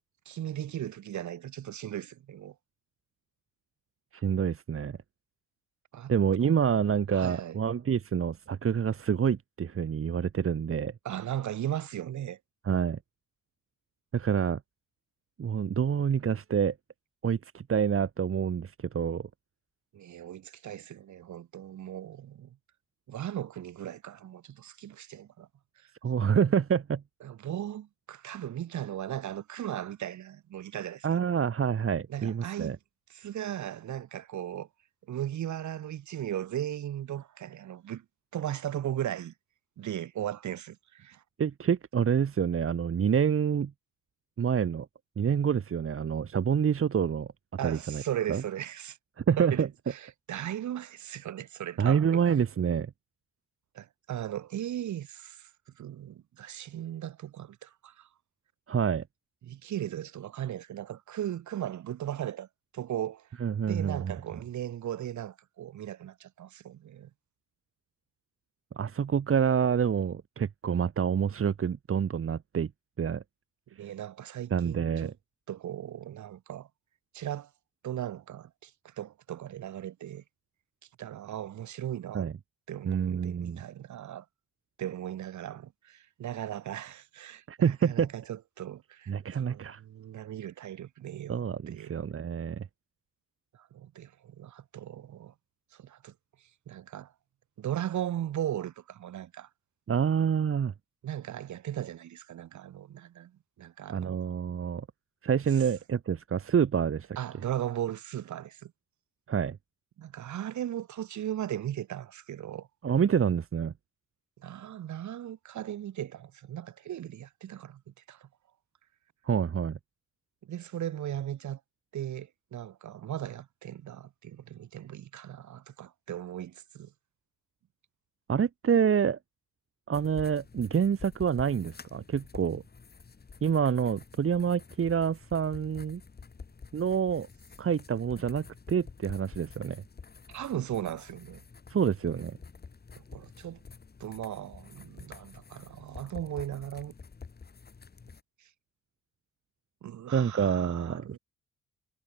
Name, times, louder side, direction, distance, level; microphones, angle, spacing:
voice 1, 0.3-2.5 5.9-6.1 6.4-6.8 7.1-7.6 11.0-12.4 19.9-22.6 23.1-25.5 25.8-25.9 27.2-31.2 32.1-32.8 33.1-34.7 35.1-38.0 38.3-39.3 39.8-41.2 47.6-49.0 49.4-52.2 53.7-55.5 55.8-58.1 59.4-62.5 62.7-63.3 63.7-67.1 73.7-75.1 75.5-76.7 77.1-77.5 77.8-80.2 81.0-82.3 82.7-84.2 84.8-91.9 93.5-95.3 95.7-96.1 96.7-97.1 97.6-99.5 101.0-103.3 103.6-104.2 107.2-108.7 110.0-112.7 114.4-118.3 120.4-121.6 121.9-126.9 140.3-141.4 143.0-143.6 144.0-146.9 148.4-148.5 149.8-151.2, right 11 dB, 70° right, 6.2 m, -37 dB
voice 2, 4.1-5.0 6.1-10.9 12.7-13.0 14.1-14.6 15.4-16.7 17.2-19.3 26.0-27.0 31.0-32.8 41.4-43.7 44.4-44.9 45.2-47.3 47.6-48.0 48.3-48.4 49.2-49.7 51.8-52.9 58.7-59.0 63.4-64.1 68.8-72.7 73.0-73.2 74.5-75.1 82.1-82.3 82.9-83.6 87.5-88.1 89.1-89.8 91.3-92.7 99.9-100.7 103.9-104.8 105.2-107.1 109.3-109.6 112.8-113.7 119.3-119.8 128.3-129.2 129.9-132.6 133.4-136.0 136.7-137.3 137.6-139.8 141.7-142.4 150.1-151.2, right 7 dB, 45° right, 2.5 m, -27 dB
sound 1, 129.9-148.2, left 4 dB, 30° left, 6.6 m, -49 dB
cardioid pair, 90°, 30 cm